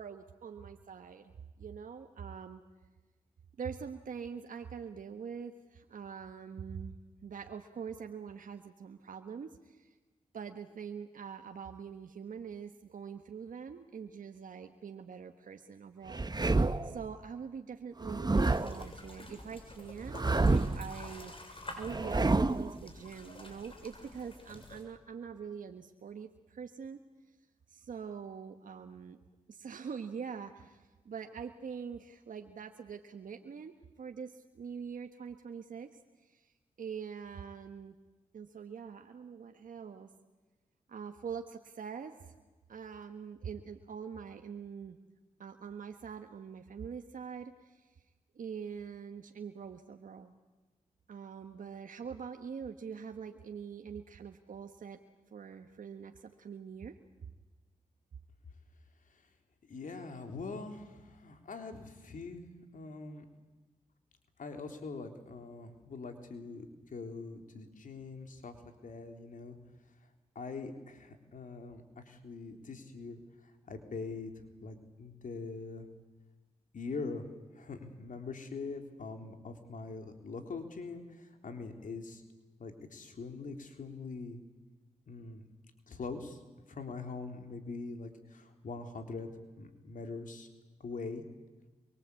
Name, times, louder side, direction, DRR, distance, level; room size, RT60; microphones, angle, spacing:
voice 1, 0.0-1.3 1.6-2.6 3.6-10.0 10.3-21.3 21.8-27.0 27.7-29.2 29.5-35.9 36.2-36.5 36.8-38.0 38.3-40.1 40.9-42.3 42.7-45.0 45.4-48.0 48.3-50.3 51.1-55.0 55.3-57.0, right 6 dB, 80° right, 5 dB, 1.4 m, -44 dB
sound 1, 16.1-17.0 18.0-18.8 20.0-20.9 21.8-22.7, right 3 dB, 30° right, 1.3 m, -28 dB
sound 2, 18.3-24.8, left 2 dB, 40° left, 6.9 m, -49 dB
voice 2, 59.6-63.3 64.4-69.6 70.4-73.2 73.7-74.3 74.6-75.9 76.7-77.3 77.5-82.2 82.6-84.4 85.1-85.4 85.9-86.4 86.7-89.3 89.6-90.5 90.8-91.2, left 4 dB, 75° left, 6 dB, 3.7 m, -43 dB
25.0 x 23.5 x 8.4 m, 1.2 s
cardioid pair, 45°, 14 cm